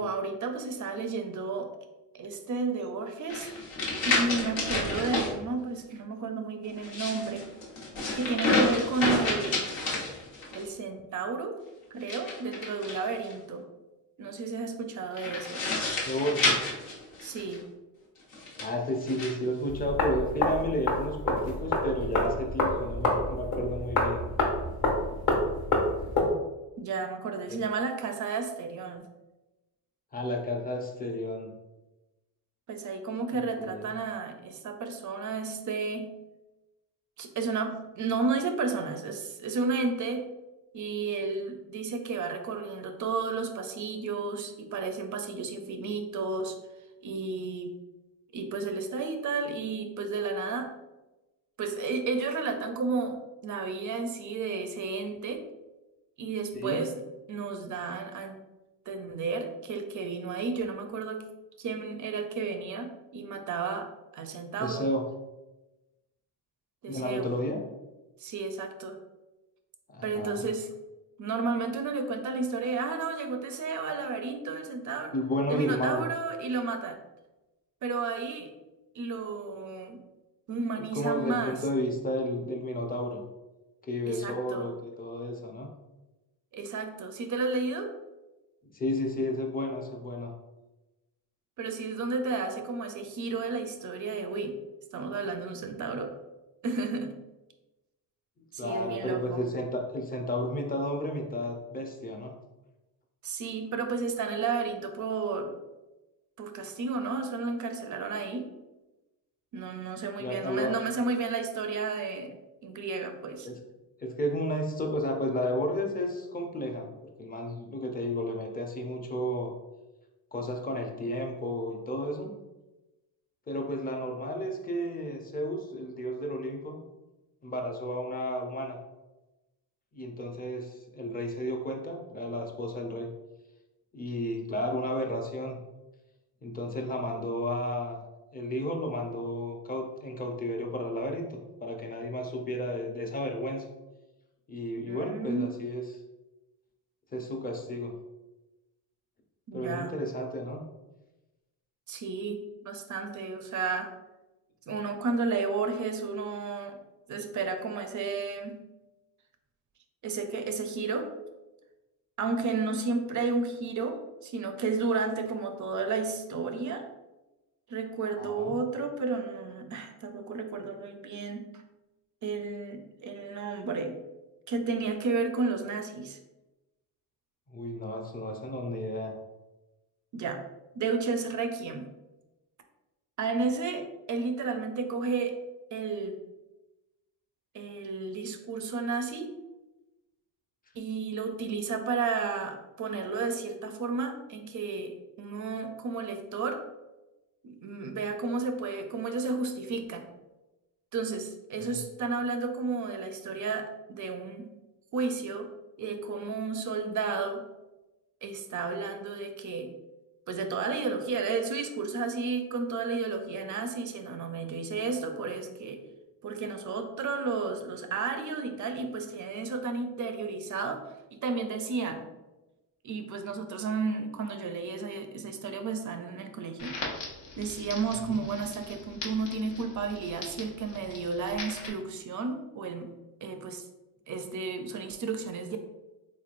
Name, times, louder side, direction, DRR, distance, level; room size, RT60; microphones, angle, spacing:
voice 1, 0.0-1.7 2.1-3.5 4.0-7.5 8.1-9.6 10.5-11.6 11.9-13.7 14.2-15.6 17.2-17.6 26.8-29.0 32.7-36.1 37.2-40.3 40.7-46.6 47.0-47.7 48.3-50.7 51.6-55.4 56.2-56.9 57.3-58.4 58.9-61.3 61.6-64.8 66.8-67.3 68.2-69.0 70.0-70.7 71.2-75.2 75.5-77.0 77.8-78.5 78.9-80.0 80.5-81.6 84.1-84.7 86.5-87.9 91.6-94.6 94.9-96.1 96.6-97.2 98.5-99.4 103.2-105.5 106.4-108.5 109.5-112.4 112.6-113.5 144.9-145.5 149.5-149.9 151.9-153.9 154.7-156.8 157.1-158.6 160.0-161.1 162.2-166.9 167.7-171.6 172.2-174.0 174.5-176.2 180.1-180.4 180.7-181.9 183.2-185.4 185.7-186.2 187.5-189.4 190.7-196.6 197.4-200.1 200.9-204.5 204.9-205.5 205.8-207.5 208.2-209.7 210.3-215.8 216.2-220.8 221.1-222.1 222.8-226.7 227.4-232.9 233.2-233.6 234.1-235.6, right 4 dB, 40° right, 6 dB, 0.4 m, -32 dB
sound 1, 3.3-5.3 6.7-10.6 12.0-13.3 15.2-17.6 18.3-19.3, left 2 dB, 85° left, 1.2 m, -30 dB
voice 2, 16.0-16.7 18.6-24.3 27.5-27.6 30.1-31.5 33.3-33.9 56.5-56.8 64.6-65.0 66.9-67.6 69.9-70.4 75.1-76.1 80.8-83.2 83.9-85.7 88.7-90.3 98.6-102.3 110.2-110.7 113.4-113.6 114.0-116.9 117.2-119.5 120.3-122.3 123.5-126.8 127.4-128.8 129.9-133.1 133.9-135.6 136.4-138.0 138.3-143.6 144.5-145.8 147.1-147.9 149.5-150.7 168.2-168.6 177.5-179.1 201.6-201.8 228.1-228.2, equal, 20° left, 3 dB, 0.5 m, -32 dB
sound 2, 19.7-26.3, left 2 dB, 40° left, 1.1 m, -28 dB
Crackle, 226.6-231.7, left 3 dB, 65° left, 1.0 m, -41 dB
3.8 x 3.1 x 2.4 m, 1.0 s
cardioid pair, 100°, 48 cm